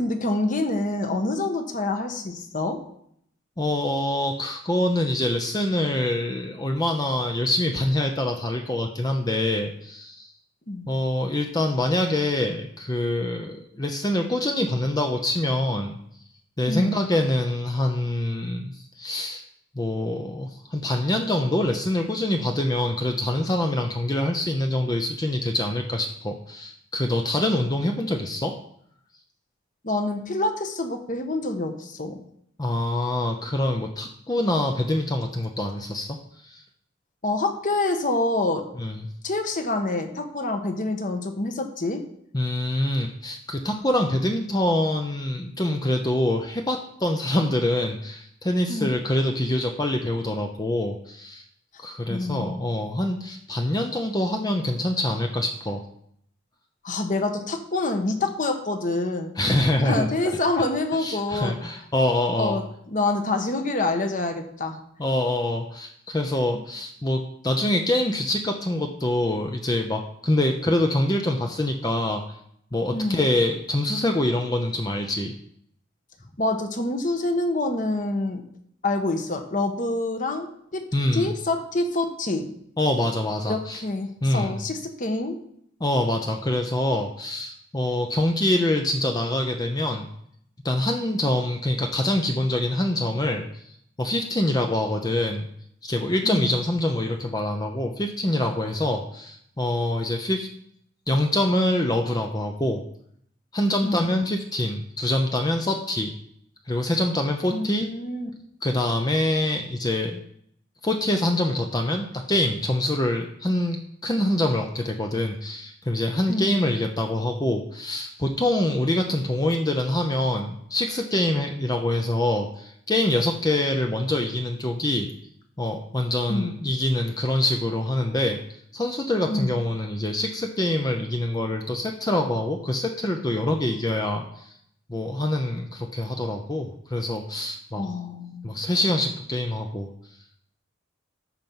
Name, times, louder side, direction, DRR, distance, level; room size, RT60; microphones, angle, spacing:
voice 1, 0.0-2.8 10.7-10.9 16.7-17.0 29.8-32.2 37.2-38.7 39.2-42.0 48.7-48.9 52.1-52.6 56.8-59.3 59.8-61.5 62.3-64.8 72.9-73.3 76.4-78.4 78.8-82.5 83.5-85.4 96.2-96.5 103.8-104.1 107.5-108.3 116.3-116.5 126.3-126.6 129.3-129.5 137.8-138.4, left 2 dB, 40° left, 5 dB, 1.2 m, -26 dB
voice 2, 3.6-10.3 10.9-16.0 16.6-19.4 19.7-28.5 32.6-36.1 36.4-36.6 38.8-39.0 42.3-51.4 51.8-55.8 59.4-60.3 60.9-62.6 65.0-72.4 72.7-75.3 80.9-81.3 82.8-83.8 84.2-84.6 85.8-90.1 90.6-95.5 95.8-100.5 101.1-102.8 103.5-106.1 106.7-107.9 108.6-110.2 110.8-113.8 114.0-125.1 125.6-128.4 128.7-134.5 134.9-137.8 138.4-139.9, left 1 dB, 20° left, 3 dB, 0.6 m, -25 dB
13.0 x 4.5 x 5.5 m, 0.69 s
head